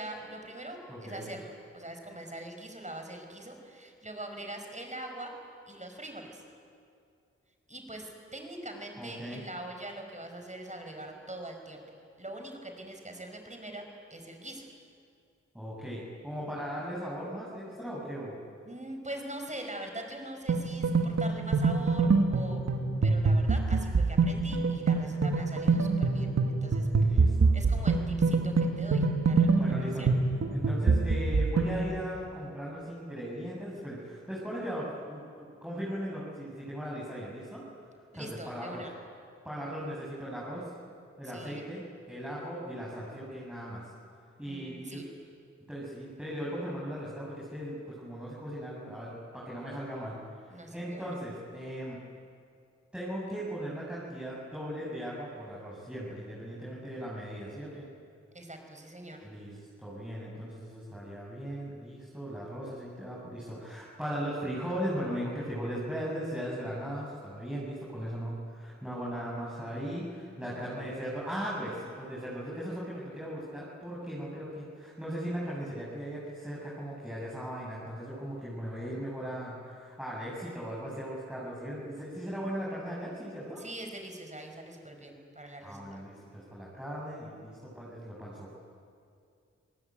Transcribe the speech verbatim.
lo primero okay. es hacerlo, o sea, es comenzar el guiso, la base del guiso, luego agregas el agua y los frijoles. Y pues técnicamente okay. en la olla lo que vas a hacer es agregar todo al tiempo. Lo único que tienes que hacer de primera es el guiso. Ok, ¿como para darle sabor más extra o qué? Mm, pues no sé, la verdad yo no sé si es por darle más sabor o... Pero la verdad así fue que aprendí y la receta me ha salido súper bien. Entonces es como el tipcito que te doy. Bueno, listo. Entonces eh, voy a ir a comprar los ingredientes. Entonces, por ejemplo, confírmenme si, si tengo la lista bien, ¿listo? Entonces, listo, para, para arroz necesito el arroz, el sí. aceite, el ajo y la salsa, que nada más. Y, sí. Entonces, te doy confirmando la receta porque es que, pues como no sé cocinar, para que no me salga mal. No sé. Entonces, eh, tengo que poner la cantidad doble de agua por arroz siempre, independientemente de la medida, ¿cierto? Exacto, sí señor. Listo, bien, entonces eso estaría bien, listo, el arroz, aceite, ajo, listo. Para los frijoles, bueno, me dijo que frijoles verdes, sea desgranados, está bien, listo, con eso no, no hago nada más ahí. La carne de cerdo, ah, pues, de cerdo, eso es lo que me quiero buscar porque no creo que, no sé si en la carnicería que hay aquí cerca como que haya esa vaina, entonces yo como que me voy a ir mejor a, a al éxito o algo así a buscarlo, ¿sí? ¿Sí será buena la carne de allá? Sí, ¿cierto? Sí, es deliciosa, ahí sale súper bien para la receta. Ah, bueno, listo, entonces para la carne, listo para el panzón.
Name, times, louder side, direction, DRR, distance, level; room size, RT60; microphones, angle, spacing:
voice 1, 0.0-5.3 5.7-6.4 7.7-11.8 12.2-14.7 18.6-22.6 23.0-27.2 27.5-30.1 38.1-38.9 41.2-41.7 44.4-45.1 50.5-51.2 58.3-59.3 70.4-70.8 83.6-86.0, right 1 dB, 25° right, 4 dB, 5.8 m, -43 dB
voice 2, 0.9-1.3 9.0-9.4 15.5-18.4 27.0-27.5 29.5-30.1 30.5-37.6 38.1-38.9 39.4-40.7 41.2-43.9 44.4-45.0 45.7-50.1 50.5-52.0 52.9-57.8 59.2-83.6 85.6-88.5, equal, 5° right, -7 dB, 7.5 m, -38 dB
sound 1, 20.5-31.7, right 4 dB, 65° right, 2.2 m, -25 dB
27.0 x 18.5 x 9.1 m, 2.4 s
cardioid pair, 50°, 29 cm